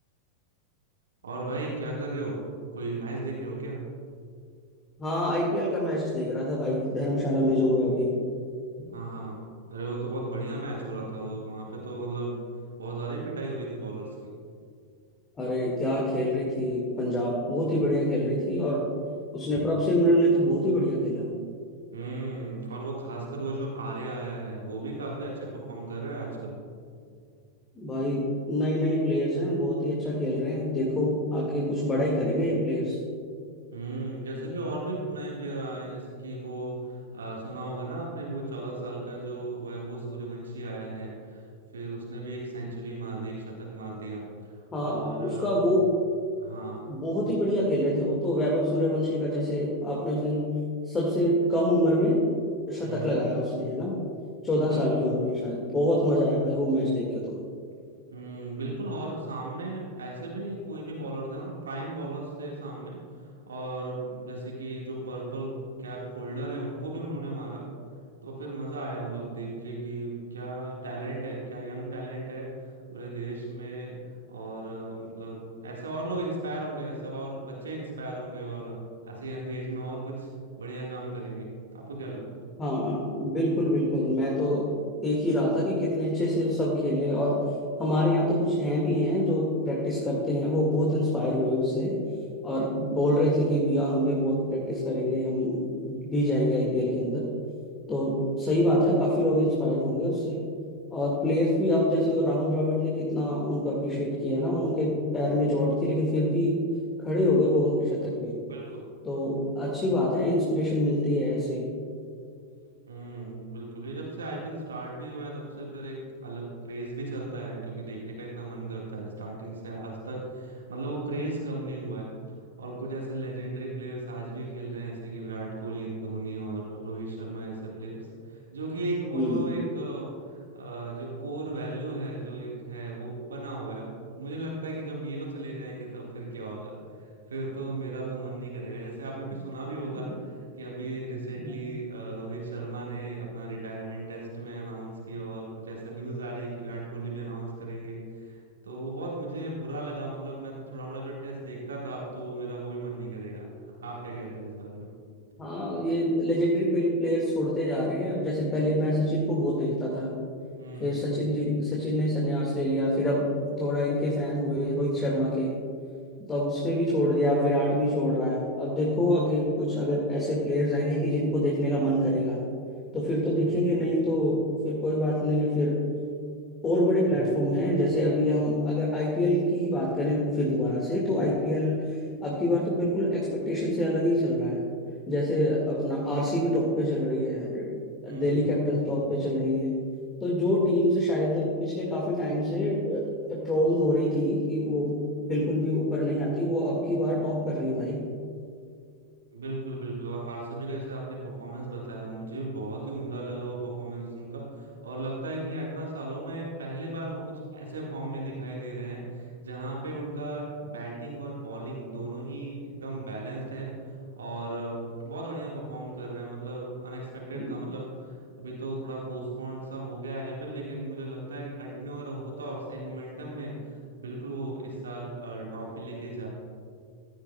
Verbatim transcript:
और भाई क्या कर रहे हो? कोई मैच देख रहे हो क्या? हाँ, आईपीएल का मैच देख रहा था भाई, धर्मशाला में जो हुआ अभी। हाँ हाँ, अरे वो तो बहुत बढ़िया मैच हो रहा था। वहां पे तो मतलब बहुत ज्यादा ही पिटाई हो रही थी बॉलर्स की। अरे क्या खेल रही थी पंजाब, बहुत ही बढ़िया खेल रही थी। और उसने प्रभ सिमरन ने तो बहुत ही बढ़िया खेला। हम्म और वो खासकर वो जो आर्या है वो भी काफी अच्छा परफॉर्म कर रहा है आजकल। भाई, नए नए प्लेयर्स हैं, बहुत ही अच्छा खेल रहे हैं। देखो, आगे कुछ बड़ा ही करेंगे ये प्लेयर्स। हम्म जैसे कि और भी नए प्लेयर आ रहे हैं, जैसे कि वो आ, सुना होगा ना आपने, वो चौदह साल का जो वैभव सूर्यवंशी आया है। फिर उसने भी एक सेंचुरी मार दी, शतक मार दिया। हाँ, और उसका वो हाँ। बहुत ही बढ़िया खेल रहे थे वो तो। वैभव सूर्यवंशी का जैसे आपने सुन, सबसे कम उम्र में शतक हम्म लगाया उसने, है ना। चौदह साल की उम्र में शायद। बहुत मजा आया भाई वो मैच देख के तो। हम्म बिल्कुल। और सामने ऐसे भी नहीं कि कोई भी बॉलर थे ना, प्राइम बॉलर्स थे सामने। और जैसे कि जो पर्पल कैप होल्डर है उनको भी उन्होंने मारा। तो फिर मजा आया मतलब देख के कि क्या टैलेंट है, क्या यंग टैलेंट है पूरे देश में। और अ, मतलब ऐसे और लोग इंस्पायर होंगे, ऐसे और बच्चे इंस्पायर होंगे, और ऐसे यंग एज में और कुछ बढ़िया काम करेंगे। आपको क्या लगता है? हाँ, बिल्कुल बिल्कुल। मैं तो देख ही रहा था कि कितने अच्छे से सब खेले। और हमारे यहाँ तो कुछ हैं भी हैं जो प्रैक्टिस करते हैं, वो बहुत इंस्पायर हुए उससे। और बोल रहे थे कि भैया हम भी बहुत प्रैक्टिस करेंगे, हम भी जाएंगे आईपीएल के अंदर। तो सही बात है, काफ़ी लोग इंस्पायर होंगे उससे। और प्लेयर्स भी, अब जैसे वो राहुल द्रविड़ ने कितना उनको अप्रिशिएट किया ना, उनके पैर में चोट थी लेकिन फिर भी खड़े हो गए वो उनके शतक पे। बिल्कुल। तो अच्छी बात है, इंस्पिरेशन मिलती है ऐसे। हम्म बिल्कुल। ये जब से आईपीएल स्टार्ट भी हुआ है तब से फिर एक अलग क्रेज भी चल रहा है, क्योंकि देखने का इतना मन करता है स्टार्टिंग से आज तक। मतलब वो क्रेज कम नहीं हुआ है। और कुछ ऐसे लेजेंडरी प्लेयर्स आज भी खेल रहे हैं, जैसे कि विराट कोहली, धोनी और रोहित शर्मा, ऐसे प्लेयर्स जो कि एक बोलो हम्म। एक अ, जो कोर वैल्यू है, जो एक है वो बना हुआ है। मुझे लगता है कि जब ये लोग चले जाएंगे तब फिर क्या होगा। फिर तो मेरा तो मन नहीं करेगा। जैसे आपने सुना भी होगा कि अभी रिसेंटली रोहित शर्मा ने अपना रिटायरमेंट टेस्ट में अनाउंस किया, और कुछ ऐसा न्यूज़ आ रही है कि विराट कोहली भी अनाउंस करेंगे। तो वो बहुत मुझे बुरा लगा। मतलब मैं थोड़ा थोड़ा जब टेस्ट देखता था, अब तो मेरा वो भी मन नहीं करेगा। आप क्या कहते हैं इस बारे में? हाँ, ये लेजेंडरी प्लेयर्स छोड़ते जा रहे हैं। अब जैसे पहले मैं सचिन को बहुत देखता था, फिर हम्म सचिन जी सचिन ने संन्यास ले लिया, फिर अब थोड़ा इनके फैन हुए रोहित शर्मा के, तो अब उसने भी छोड़ दिया। अब विराट भी छोड़ रहा है। अब देखो आगे कुछ अगर ऐसे प्लेयर्स आएंगे कि जिनको देखने का मन करेगा, तो फिर तो देखेंगे, नहीं तो फिर कोई बात नहीं है। फिर और बड़े प्लेटफॉर्म हैं, जैसे अभी हम अगर आईपीएल की ही बात करें फिर दोबारा से, तो आईपीएल अब की बार तो बिल्कुल एक्सपेक्टेशन से अलग ही चल रहा है। जैसे अपना आरसीबी टॉप पे चल रही है, दिल्ली हम्म कैपिटल्स टॉप पे चल रही है। तो जो टीम्स शायद पिछले काफी टाइम से ट्रोल हो रही थी कि वो बिल्कुल भी ऊपर नहीं आती, वो अब की बार टॉप कर रही है भाई। बिल्कुल बिल्कुल। और आरसीबी का जैसे आपने परफॉर्मेंस बताया, मुझे भी बहुत ही उम्दा लगा वो परफॉर्मेंस उनका। और लगता है कि अठारह सालों में पहली बार वो कुछ ऐसे फॉर्म में दिखाई दे रहे हैं जहां पे उनका बैटिंग और बॉलिंग दोनों ही एकदम बैलेंस्ड है। और बहुत बढ़िया परफॉर्म कर रहे हैं। मतलब अनएक्सपेक्टेड था। मतलब अभी तो थोड़ा पोस्टपोन सा हो गया है आईपीएल, लेकिन मुझे लगता है कंटिन्यू अगर होता और सेम मोमेंटम में, बिल्कुल वो इस साल ट्रॉफी लेके जाते।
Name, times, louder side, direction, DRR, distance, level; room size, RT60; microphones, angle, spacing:
voice 1, 1.2-2.4 2.7-3.8 8.9-12.4 12.8-14.3 21.9-26.6 33.7-41.5 41.7-45.6 46.4-46.9 52.8-53.3 54.6-55.1 58.1-65.5 65.8-67.6 68.2-74.0 74.3-78.8 79.1-80.3 80.6-81.5 81.7-82.4 108.5-108.8 112.9-122.1 122.6-153.5 153.8-154.9 160.6-161.1 173.4-173.9 177.0-177.6 188.1-188.5 199.3-207.2 207.5-226.3, right 2 dB, 70° right, -3 dB, 1.7 m, -36 dB
voice 2, 5.0-8.2 8.8-8.9 15.4-18.9 19.3-21.3 27.8-33.0 44.7-45.9 46.9-50.5 50.9-52.3 52.7-54.0 54.4-57.4 82.6-87.4 87.8-92.0 92.4-97.3 97.9-100.4 100.9-106.6 107.0-108.3 109.0-111.7 129.1-129.5 141.4-141.7 155.4-160.1 160.8-163.3 163.6-165.5 166.3-172.4 172.9-175.8 176.6-184.6 185.1-187.7 188.0-189.7 190.2-195.0 195.2-198.0 217.3-217.5, left 1 dB, 20° left, -4 dB, 1.8 m, -26 dB
15.0 x 10.0 x 2.3 m, 2.3 s
figure-of-eight pair, 90°, 0 cm